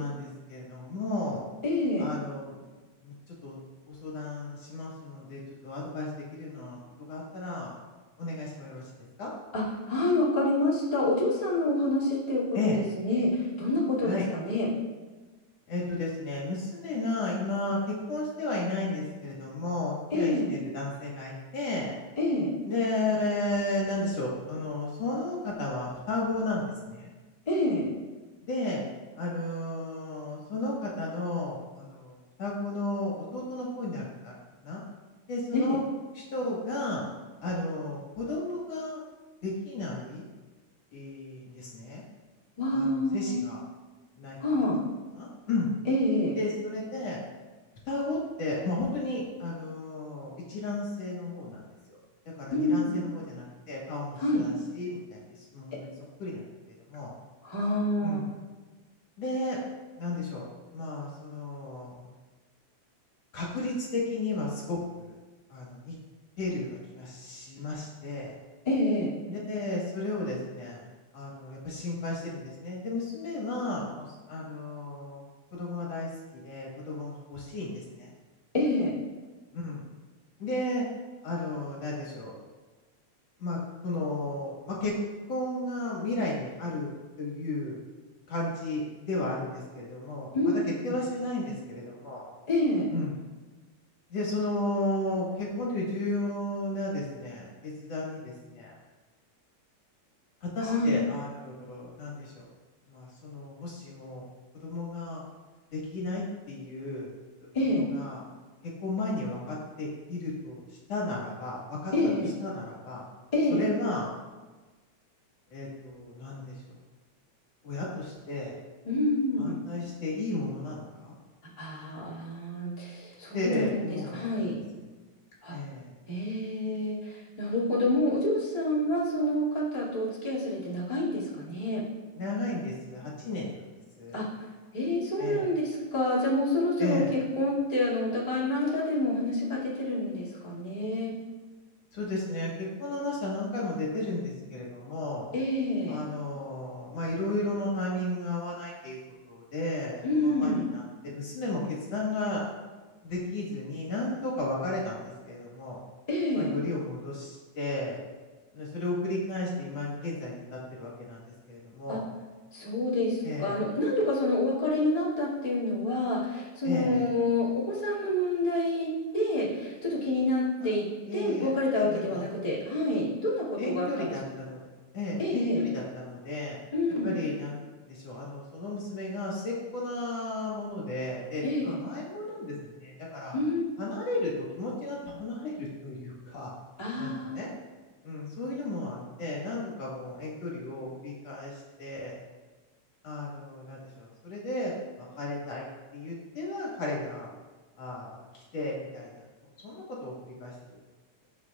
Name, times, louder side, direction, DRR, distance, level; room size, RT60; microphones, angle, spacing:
voice 1, 0.0-1.4 2.0-2.6 3.0-3.1 3.4-3.6 3.9-6.8 7.1-7.7 8.2-8.9 9.2-9.3 12.5-12.8 14.0-14.2 15.7-21.9 22.6-27.1 28.5-28.8 29.2-34.4 34.6-34.8 35.3-35.8 36.1-37.0 37.4-39.1 39.4-40.3 40.9-42.0 42.7-43.6 44.2-44.4 45.2-45.7 46.4-47.2 47.9-51.6 51.9-52.0 52.4-55.9 56.2-56.4 56.7-57.1 58.0-58.3 59.2-59.6 60.0-60.4 60.7-62.1 63.3-65.1 65.5-66.0 66.4-68.3 69.3-70.9 71.1-78.1 79.5-79.9 80.4-80.9 81.2-82.3 83.4-85.0 85.3-86.9 87.2-87.8 88.3-90.5 90.8-92.2 92.9-93.2 94.1-98.7 100.4-102.5 102.9-104.3 104.6-105.2 105.7-107.1 107.4-107.5 107.8-108.2 108.6-111.9 112.4-113.0 113.5-114.1 115.5-116.8 117.6-118.6 119.4-121.2 123.3-124.4 125.5-125.9 132.1-133.6 134.0-134.2 135.2-135.5 136.8-137.1 141.9-145.3 145.9-149.0 149.3-149.9 150.2-152.4 153.0-155.8 156.3-158.0 158.5-161.2 161.5-162.0 163.2-163.6 166.6-167.1 170.6-170.7 171.1-171.5 171.8-172.3 173.6-174.6 174.9-176.6 177.0-177.6 177.9-183.3 183.8-186.5 187.0-187.5 188.0-192.2 193.0-194.7 195.0-195.7 195.9-197.3 197.8-199.2 199.6-200.1 200.4-200.8, left 2 dB, 60° left, -4 dB, 2.7 m, -34 dB
voice 2, 1.6-2.0 9.5-12.5 12.7-14.7 20.1-20.5 22.2-22.5 27.5-27.9 35.5-35.8 42.6-43.4 44.4-44.8 45.9-46.4 52.5-53.0 54.2-54.4 57.4-58.2 68.7-69.1 78.5-78.9 90.3-91.0 92.5-92.9 100.6-100.9 107.5-107.8 111.9-112.3 113.3-113.6 118.8-119.6 121.6-124.6 125.4-125.6 126.1-131.8 134.1-134.3 134.7-141.1 145.3-146.0 150.0-150.6 156.1-156.5 161.9-162.0 162.5-170.9 171.1-174.2 175.2-175.6 176.7-177.2 181.4-181.7 183.3-183.6 186.8-187.4, left 1 dB, 15° left, -8 dB, 2.2 m, -28 dB
18.5 x 6.2 x 2.4 m, 1.3 s
omnidirectional pair, 3.3 m